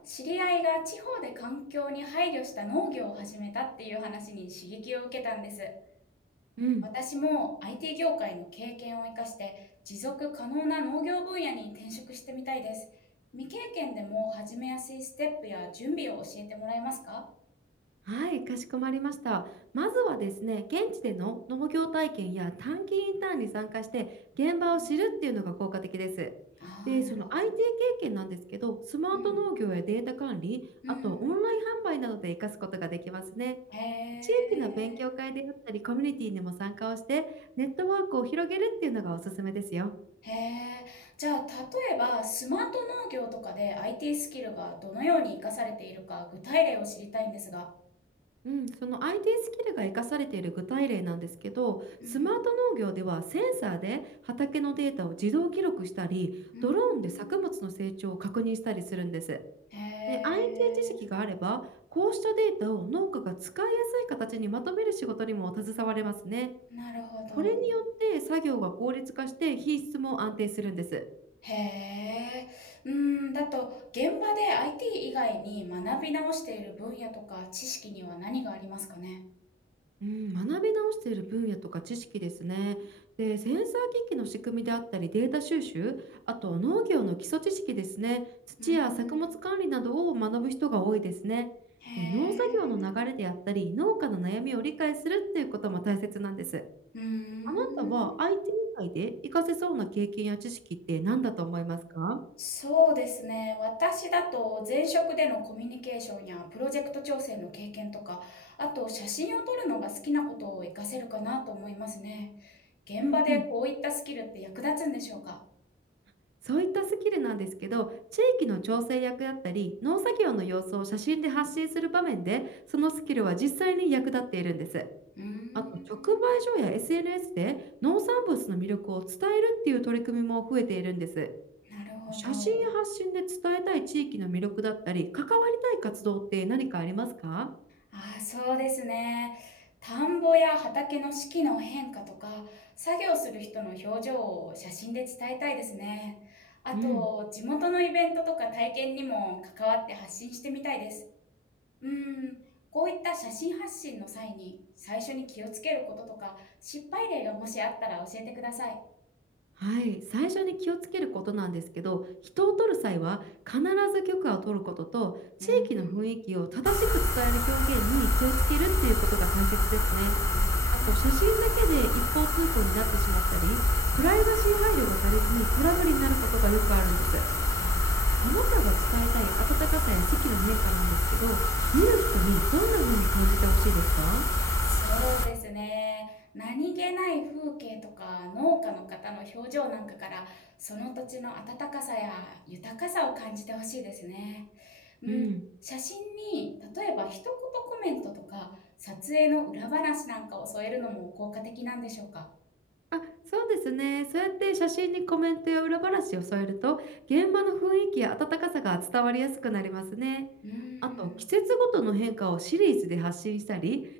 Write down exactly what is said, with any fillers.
知り合いが地方で環境に配慮した農業を始めたっていう話に刺激を受けたんです。うん、私も アイティー 業界の経験を生かして持続可能な農業分野に転職してみたいです。未経験でも始めやすいステップや準備を教えてもらえますか？はい、かしこまりました。まずはですね、現地での農業体験や短期インターンに参加して現場を知るっていうのが効果的です。で、その あー アイティー 経験なんですけど、スマート農業やデータ管理、あとオンライン販売などで活かすことができますね。へ地域の勉強会であったりコミュニティにも参加をしてネットワークを広げるっていうのがおすすめですよ。ーへーじゃあ例えばスマート農業とかで アイティー スキルがどのように活かされているか具体例を知りたいんですが。うん、その アイティー スキルが活かされている具体例なんですけど、スマート農業ではセンサーで畑のデータを自動記録したり、ドローンで作物の成長を確認したりするんです。へで、アイティー 知識があれば、こうしたデータを農家が使いやすい形にまとめる仕事にも携われますね。ーなるほこれにど。よって作業が効率化して品質も安定するんです。へえ、うーん、だと現場で アイティー 以外に学び直している分野とか知識には何がありますかね？うん、学び直している分野とか知識ですね。で、センサー機器の仕組みであったりデータ収集、あと農業の基礎知識ですね。うー土や作物ん、管理などを学ぶ人が多いですね。へで農作業のえ、流れであったり農家の悩みを理解するっていうことも大切なんです。うーあなたは ん。アイティー 以外で活かせそうな経験や知識って何だと思いますか？そうですね。私だと前職でのコミュニケーションやプロジェクト調整の経験とか、あと写真を撮るのが好きなことを活かせるかなと思いますね。現場でうんうん。こういったスキルって役立つんでしょうか？そういったスキルなんですけど、地域の調整役だったり農作業の様子を写真で発信する場面でそのスキルは実際に役立っているんです。うーあと直ん。売所や エスエヌエス で農産物の魅力を伝えるっていう取り組みも増えているんです。なるほ写真やど。発信で伝えたい地域の魅力だったり関わりたい活動って何かありますか？ああ、そうですね。田んぼや畑の四季の変化とか、作業する人の表情を写真で伝えたいですね。あうん。と、地元のイベントとか体験にも関わって発信してみたいです。うーん、こういった写真発信の際に最初に気をつけることとか、失敗例がもしあったら教えてください。はい、最初に気をつけることなんですけど、人を撮る際は必ず許可を取ることと、う地域の雰ん。囲気を正しく伝える表現に気をつけるっていうことが大切ですね。あと、写真だけで一方通行になってしまったり、プライバシー配慮がされずにトラブルになることがよくあるんです。あなたが伝えたい温かさや席の変化なんですけど、見る人にどんな風に感じてほしいですか？そうですね。何気ない風景とか農家の方の表情なんかからその土地の温かさや豊かさを感じてほしいですね。うん、うん。写真に例えば一言コメントとか撮影の裏話なんかを添えるのも効果的なんでしょうか？あ、そうですね。そうやって写真にコメントや裏話を添えると、現場の雰囲気や温かさが伝わりやすくなりますね。うーあと、季ん。節ごとの変化をシリーズで発信したり、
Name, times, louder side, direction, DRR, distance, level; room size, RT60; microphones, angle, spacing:
voice 1, 0.0-5.7 6.9-12.8 13.3-17.2 24.7-24.9 26.6-27.5 29.1-29.4 30.8-31.3 33.7-35.0 40.2-47.7 52.0-52.3 56.5-57.5 59.7-60.9 66.7-67.7 71.4-79.2 88.6-89.3 91.8-93.0 96.9-98.2 102.4-112.6 112.9-115.4 125.2-126.1 131.7-132.7 137.9-151.0 151.8-152.4 152.7-154.6 154.8-158.8 165.4-165.9 170.3-170.9 173.8-174.0 177.5-178.3 184.7-195.3 195.6-198.6 198.8-202.2 210.4-211.3, left 3 dB, 55° left, 4 dB, 0.6 m, -33 dB
voice 2, 18.1-19.4 19.7-24.0 24.4-26.3 26.9-30.6 31.0-33.6 34.3-37.2 37.6-39.9 48.4-51.8 52.1-54.0 54.4-56.3 56.6-59.4 60.1-61.6 61.9-66.5 67.3-71.0 80.0-82.8 83.2-85.9 86.4-88.2 88.6-91.5 92.0-96.6 97.5-100.6 100.9-102.2 113.0-113.4 116.5-124.8 125.9-127.5 127.8-131.3 132.1-137.5 146.7-147.1 159.6-162.0 162.4-163.2 163.5-165.1 165.4-170.2 170.9-177.2 178.2-179.4 179.7-184.2 195.1-195.4 202.9-203.0 203.3-210.3 211.0-213.8, right 4 dB, 65° right, 10 dB, 0.3 m, -29 dB
sound 1, 166.7-185.2, left 1 dB, 15° left, 0.4 m, -25 dB
4.4 x 3.1 x 2.7 m, 0.72 s
head